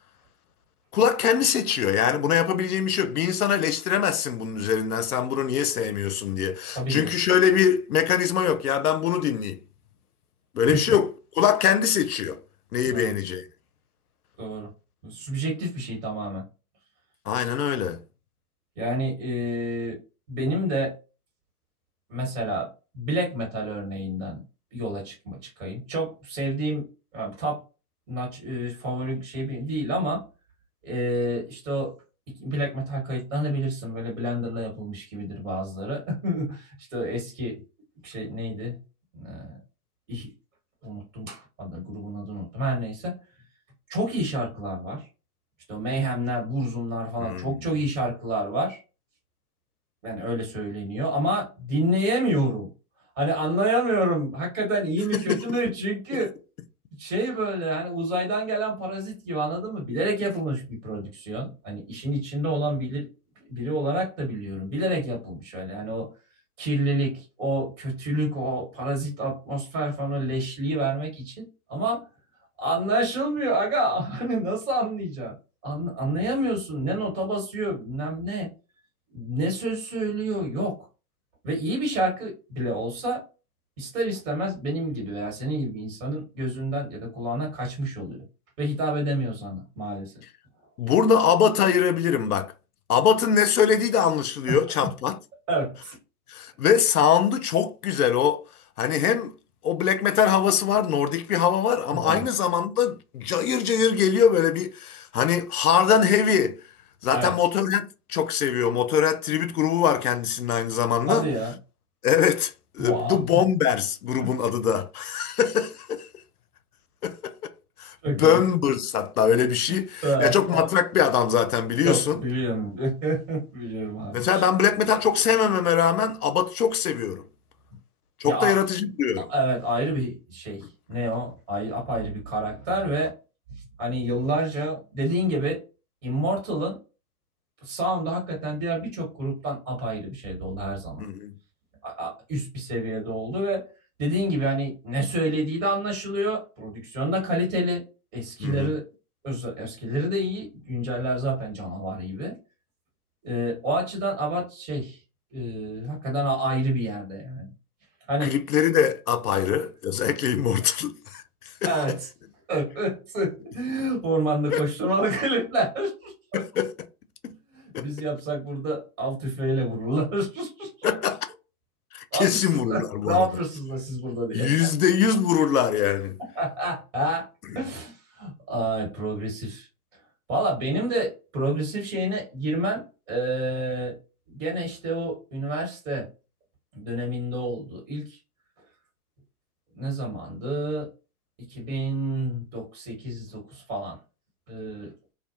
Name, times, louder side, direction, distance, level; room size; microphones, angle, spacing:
voice 1, 0.9-9.6 10.5-11.1 11.4-12.4 12.7-13.4 17.3-18.0 47.2-47.7 55.1-55.4 90.8-92.5 92.9-95.2 96.3-98.4 98.8-99.3 99.6-106.6 107.0-111.3 112.0-116.1 117.0-117.5 117.8-122.2 124.1-127.2 128.2-129.3 141.0-141.3 148.4-148.7 158.2-161.2 161.6-161.7 164.5-164.6 166.3-166.7 167.2-167.3 167.7-167.8 170.8-171.3 171.9-173.2 174.3-176.2, left 8 dB, 80° left, 0.5 m, -23 dB
voice 2, 6.7-7.1 10.7-10.8 12.9-13.1 14.4-14.7 15.0-16.4 18.8-20.0 20.3-20.9 22.1-22.7 22.9-24.4 24.7-26.8 27.1-27.6 28.1-30.2 30.8-31.9 32.3-37.6 38.0-38.8 39.1-39.6 40.1-40.3 40.8-43.1 43.9-45.1 45.7-48.8 50.0-52.7 53.2-56.3 57.0-63.1 63.5-66.1 66.6-72.1 72.6-75.3 75.6-78.5 79.1-80.8 81.4-83.2 83.8-88.2 88.6-90.1 94.5-94.9 95.5-96.0 101.9-102.2 107.1-107.3 111.1-111.6 112.8-113.4 114.2-114.3 118.0-118.4 119.7-120.4 121.8-124.4 128.2-128.6 129.3-133.1 133.8-135.6 136.0-136.8 137.6-141.0 141.8-143.6 144.0-147.8 148.1-148.8 149.2-152.3 153.2-155.0 155.3-157.5 158.1-158.3 161.6-162.1 162.5-166.4 167.5-170.9 172.1-174.7 176.3-177.3 177.5-179.7 180.3-184.0 184.3-186.1 186.7-188.2 189.7-190.9 191.4-194.0 194.5-194.9, right 1 dB, 50° right, 1.5 m, -28 dB
2.4 x 2.2 x 2.6 m
figure-of-eight pair, 110°, 44 cm